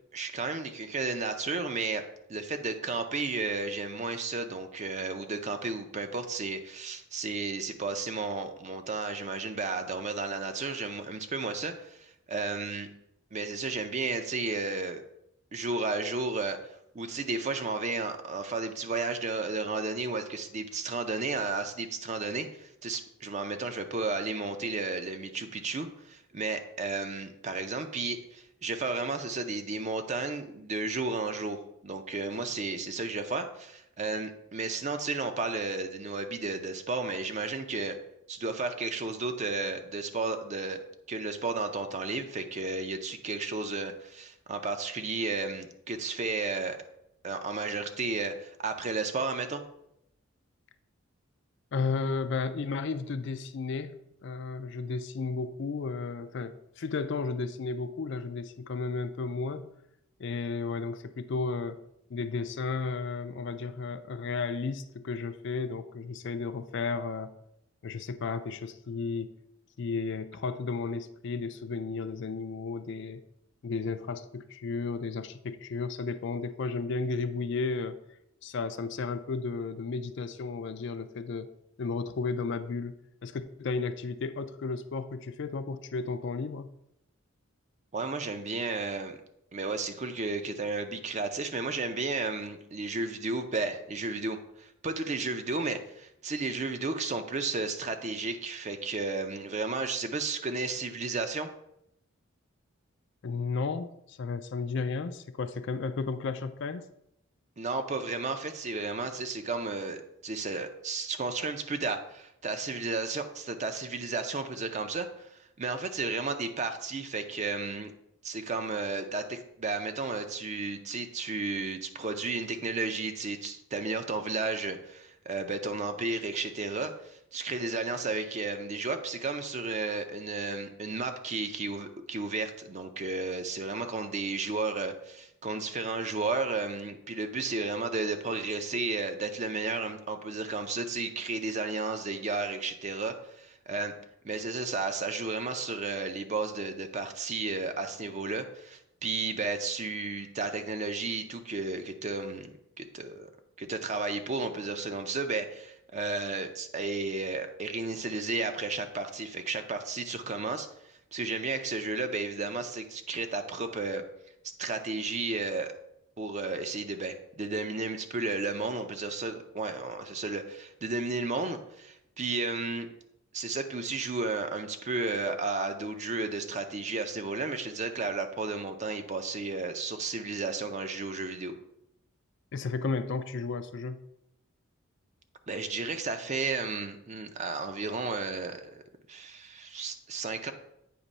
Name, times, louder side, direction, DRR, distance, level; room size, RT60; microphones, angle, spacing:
voice 1, 0.1-2.0 2.3-12.9 13.3-15.0 15.5-16.6 16.9-38.0 38.3-40.8 41.1-46.8 47.2-49.6 87.9-89.2 89.5-101.5 107.6-117.9 118.2-143.9 144.2-152.5 152.8-153.3 153.6-160.7 161.1-164.0 164.6-165.7 166.2-172.9 173.3-181.6 185.5-188.8 189.1-190.5, right 3 dB, 35° right, 8 dB, 0.5 m, -33 dB
voice 2, 51.7-59.8 60.2-61.8 62.1-67.3 67.8-69.3 69.8-73.2 73.6-78.0 78.4-81.5 81.8-82.9 83.2-86.7 103.2-106.9 182.5-184.0, left 4 dB, 55° left, 11 dB, 0.4 m, -33 dB
8.5 x 3.0 x 5.4 m, 0.79 s
head